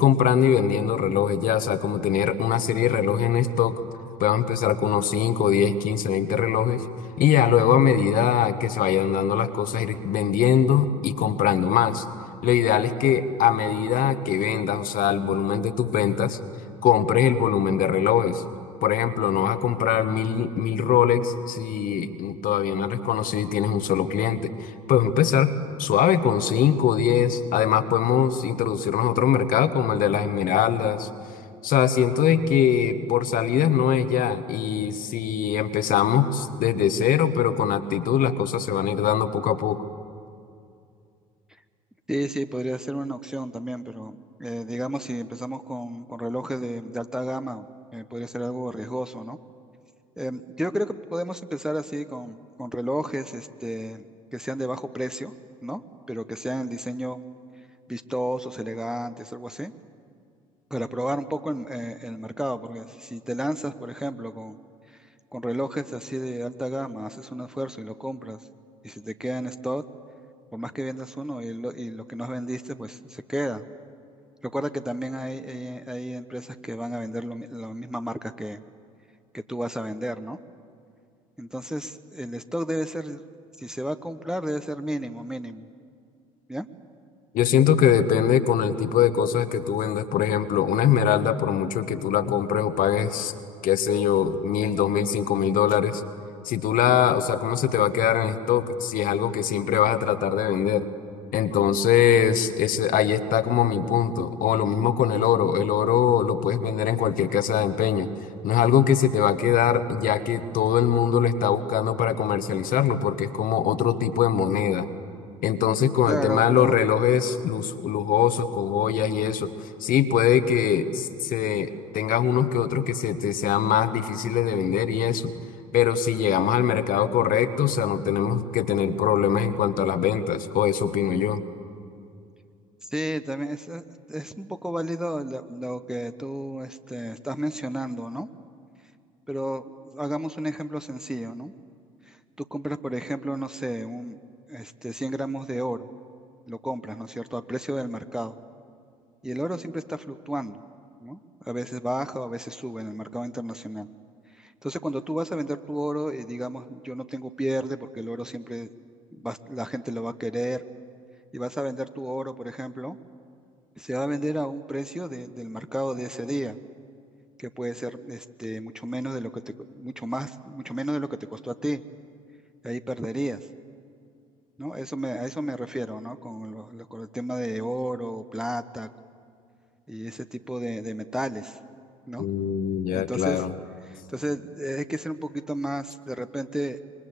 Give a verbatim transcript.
comprando y vendiendo relojes ya, o sea, como tener una serie de relojes en stock. Puedo empezar con unos cinco, diez, quince, veinte relojes y ya luego a medida que se vayan dando las cosas ir vendiendo y comprando más. Lo ideal es que a medida que vendas, o sea, el volumen de tus ventas, compres el volumen de relojes. Por ejemplo, no vas a comprar mil, mil Rolex si todavía no eres conocido y tienes un solo cliente. Puedes empezar suave con cinco o diez. Además podemos introducirnos a otro mercado como el de las esmeraldas. O sea, siento de que por salidas no es ya. Y si empezamos desde cero, pero con actitud, las cosas se van a ir dando poco a poco. Sí, sí, podría ser una opción también, pero eh, digamos si empezamos con, con relojes de, de alta gama, eh, podría ser algo riesgoso, ¿no? Eh, yo creo que podemos empezar así con, con relojes este, que sean de bajo precio, ¿no? Pero que sean el diseño vistosos, elegantes, algo así, para probar un poco el, eh, el mercado, porque si te lanzas, por ejemplo, con, con relojes así de alta gama, haces un esfuerzo y lo compras, y si te queda en stock, por más que vendas uno y lo, y lo que no vendiste, pues se queda. Recuerda que también hay, hay, hay empresas que van a vender lo, las mismas marcas que, que tú vas a vender, ¿no? Entonces, el stock debe ser, si se va a comprar, debe ser mínimo, mínimo. ¿Ya? Yo siento que depende con el tipo de cosas que tú vendes. Por ejemplo, una esmeralda, por mucho que tú la compres o pagues, qué sé yo, mil, dos mil, cinco mil dólares, si tú la, o sea, ¿cómo se te va a quedar en stock si es algo que siempre vas a tratar de vender? Entonces, ese, ahí está como mi punto. O lo mismo con el oro. El oro lo puedes vender en cualquier casa de empeño. No es algo que se te va a quedar ya que todo el mundo lo está buscando para comercializarlo, porque es como otro tipo de moneda. Entonces, con el tema de los relojes luz- lujosos, con joyas y eso, sí, puede que se, tengas unos que otros que se te sean más difíciles de vender y eso. Pero si llegamos al mercado correcto, o sea, no tenemos que tener problemas en cuanto a las ventas, o eso opino yo. Sí, también es, es un poco válido lo, lo que tú este, estás mencionando, ¿no? Pero hagamos un ejemplo sencillo, ¿no? Tú compras, por ejemplo, no sé, un, este, cien gramos de oro, lo compras, ¿no es cierto?, al precio del mercado. Y el oro siempre está fluctuando, ¿no? A veces baja o a veces sube en el mercado internacional. Entonces, cuando tú vas a vender tu oro, y digamos, yo no tengo pierde porque el oro siempre va- la gente lo va a querer, y vas a vender tu oro, por ejemplo, se va a vender a un precio de- del mercado de ese día, que puede ser este, mucho menos de lo que te, mucho más, mucho menos de lo que te costó a ti. Ahí perderías, ¿no? Eso me, a eso me refiero, ¿no? Con, lo- lo- con el tema de oro, plata y ese tipo de, de metales, ¿no? Mm, ya, Entonces, claro. entonces eh, hay que ser un poquito más, de repente,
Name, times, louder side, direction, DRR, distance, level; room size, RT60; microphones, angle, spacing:
voice 1, 0.0-3.8 4.2-6.8 7.2-12.0 12.4-16.4 16.8-18.4 18.8-25.5 25.8-31.1 31.6-39.9 87.3-93.3 93.6-96.0 96.4-100.9 101.3-108.1 108.4-114.9 115.4-125.3 125.7-131.4 182.2-183.5, left 9 dB, 50° left, 10 dB, 1.5 m, -22 dB
voice 2, 42.1-47.7 47.9-49.4 50.2-54.0 54.3-55.3 55.6-55.8 56.1-57.2 57.9-59.7 60.7-64.6 64.9-65.0 65.3-68.4 68.8-69.8 70.5-73.6 74.4-78.6 79.3-80.4 81.4-83.2 83.6-85.7 86.5-86.7 116.1-116.7 132.8-138.3 139.3-141.5 142.1-144.2 144.5-145.9 146.5-148.4 149.2-150.6 151.0-151.2 151.4-153.9 154.4-158.7 159.2-160.6 161.3-163.0 163.8-166.6 167.4-171.8 172.6-173.4 174.6-178.9 179.9-181.6 182.1-182.3 182.9-183.4 183.8-186.8, equal, 5° right, 10 dB, 1.1 m, -32 dB
26.0 x 22.0 x 8.3 m, 2.4 s
figure-of-eight pair, 60°, 18 cm